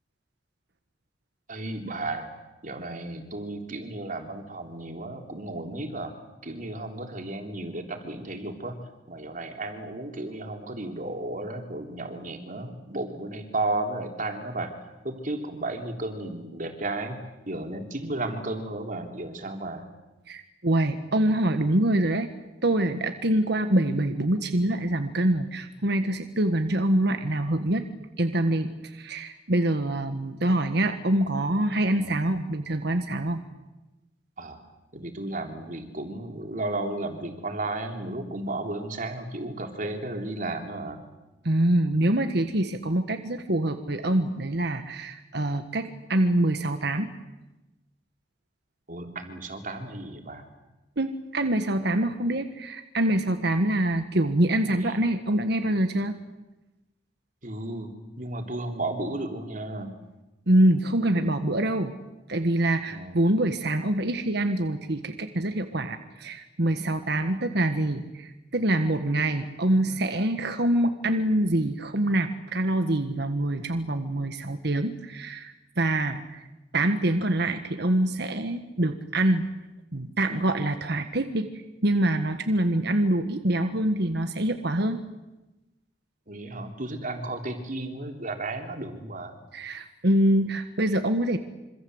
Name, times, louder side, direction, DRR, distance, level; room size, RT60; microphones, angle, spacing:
voice 1, 1.5-2.3 2.6-6.1 6.4-8.8 9.1-14.7 15.0-19.9 32.0-32.1 34.4-34.6 34.9-41.0 48.9-50.4 57.4-57.9 58.2-59.9 62.9-63.2 86.3-89.3, right 2 dB, 45° right, 4 dB, 3.6 m, -33 dB
voice 2, 20.3-22.3 22.6-27.9 28.2-33.4 41.4-47.1 51.0-56.1 60.5-61.9 62.3-76.5 76.7-79.4 79.9-85.0 89.5-91.4, right 1 dB, 65° right, 7 dB, 1.6 m, -25 dB
27.0 x 25.5 x 8.0 m, 1.1 s
head